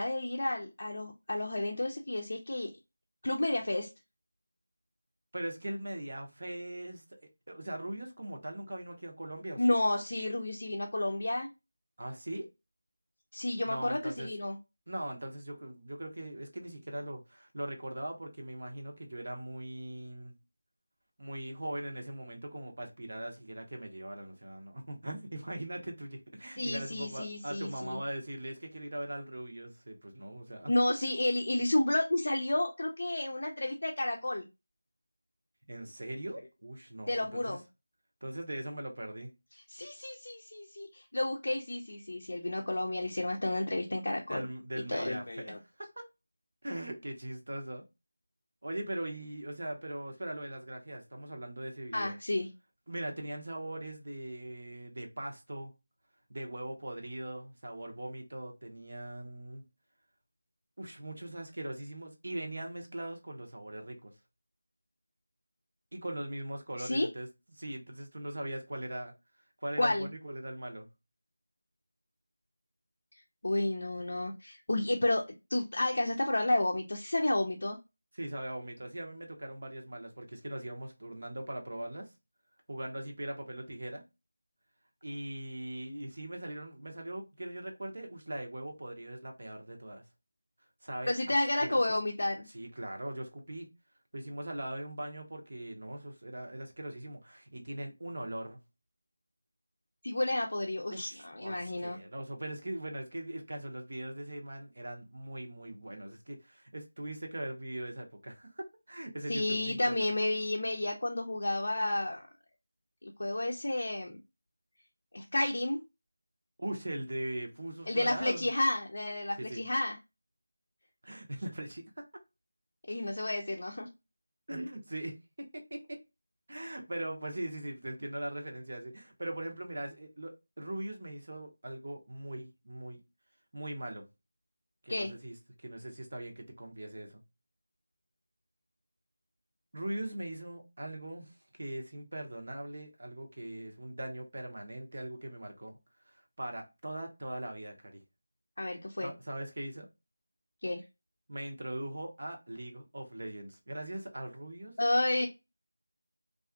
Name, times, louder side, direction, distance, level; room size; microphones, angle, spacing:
voice 1, 0.0-2.7 3.2-3.9 9.6-11.5 13.3-14.6 26.6-28.0 30.7-34.5 37.1-37.6 39.7-44.5 44.7-45.6 51.9-52.5 66.8-67.1 69.8-70.1 73.4-77.8 91.1-92.5 100.0-102.0 109.3-112.2 113.0-114.2 115.1-115.8 117.9-120.0 122.9-123.9 134.9-135.1 148.6-149.1 150.6-150.8 154.8-155.3, left 1 dB, 60° left, 0.4 m, -31 dB
voice 2, 5.3-7.0 7.5-9.8 12.0-12.5 13.7-14.3 14.9-20.3 21.2-30.7 35.7-37.6 38.2-39.3 44.3-45.5 45.8-46.1 46.6-47.8 48.6-52.1 52.9-55.7 56.3-59.6 60.8-64.1 65.9-67.3 67.6-69.1 69.6-70.9 78.1-82.1 82.7-84.0 85.0-90.0 90.8-91.1 91.6-91.8 92.5-93.7 94.1-98.6 100.9-110.1 116.6-118.5 119.4-119.6 121.0-122.0 124.5-126.0 126.5-133.0 133.5-134.1 134.8-135.3 135.6-137.1 139.7-141.3 141.6-145.8 146.1-148.0 149.0-149.9 151.3-154.7, right 1 dB, 55° right, 0.7 m, -40 dB
2.5 x 2.4 x 2.3 m
figure-of-eight pair, 175°, 0 cm